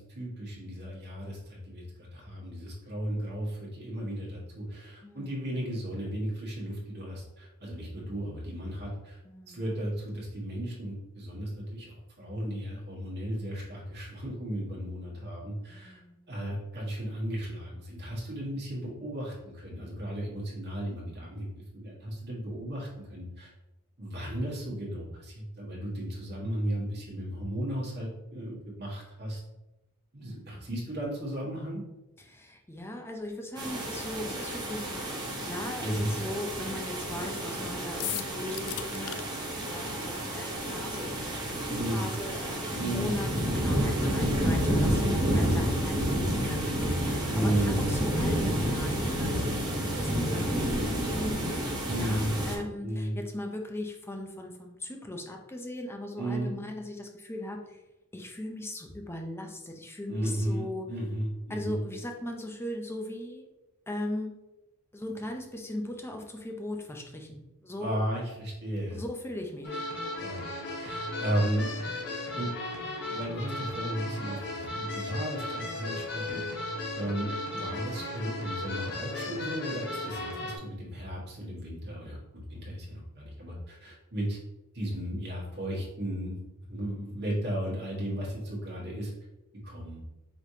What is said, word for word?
typisch in dieser Jahreszeit, die wir jetzt gerade haben. Dieses Grau in Grau führt hier immer wieder dazu. Und die wenige Sonne, wenig frische Luft, die du hast, also nicht nur du, aber die man hat, führt dazu, dass die Menschen, besonders natürlich auch Frauen, die ja hormonell sehr starke Schwankungen über einen Monat haben, äh, ganz schön angeschlagen sind. Hast du denn ein bisschen beobachten können, also gerade emotional immer wieder angegriffen werden, hast du denn beobachten können, wann das so genau passiert? Weil du den Zusammenhang ja ein bisschen mit dem Hormonhaushalt äh, gemacht hast. Siehst du da einen Zusammenhang? Ja, also ich würde sagen, es ist so, klar, es ist so, wenn man jetzt weiß, was man da irgendwie Phase, Monat, eingreifen lassen, dann da eigentlich kann. Aber ich habe auch so allgemein, ähm, jetzt mal wirklich von, von, vom Zyklus abgesehen, aber so mhm. allgemein, dass ich das Gefühl habe, ich fühle mich so überlastet, ich fühle mich mhm. so, also wie sagt man so schön, so wie ähm, so ein kleines bisschen Butter auf zu viel Brot verstrichen. So, ah, ich verstehe. So fühle ich mich. Ähm, und, weil ich das dann ein bisschen auf die Jahreszeit anspreche, ähm, war das im Sommer auch schon so, oder ist das jetzt mit dem Herbst und dem Winter, oder gut, Winter ist ja noch gar nicht, aber mit diesem ja feuchten Wetter und all dem, was jetzt so gerade ist, gekommen?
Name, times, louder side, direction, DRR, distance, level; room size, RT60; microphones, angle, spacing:
voice 1, 0.0-9.2 9.5-16.0 16.3-21.5 21.7-23.5 24.0-29.4 30.1-31.8 35.8-36.1 41.8-42.1 42.8-43.1 47.3-47.9 51.9-52.4 52.8-53.2 56.2-56.5 60.1-61.8 67.8-69.0 70.2-70.5 70.8-71.7 72.3-72.5 73.0-76.6 76.9-84.4 84.7-86.4 86.7-89.1 89.6-90.0, right 1 dB, 50° right, -5 dB, 1.3 m, -34 dB
voice 2, 5.0-5.5 9.2-9.7 15.7-16.3 30.2-30.7 32.2-43.3 43.5-57.8 58.1-60.9 61.5-63.5 63.9-64.4 64.9-68.0 68.9-69.9, left 1 dB, 10° left, 2 dB, 0.5 m, -39 dB
sound 1, 33.6-52.6, equal, 20° right, 0.9 m, -30 dB
sound 2, 38.0-39.2, left 13 dB, 80° left, 0.3 m, -35 dB
sound 3, 69.6-80.6, left 2 dB, 50° left, 1.0 m, -36 dB
5.0 x 3.2 x 2.7 m, 0.98 s
head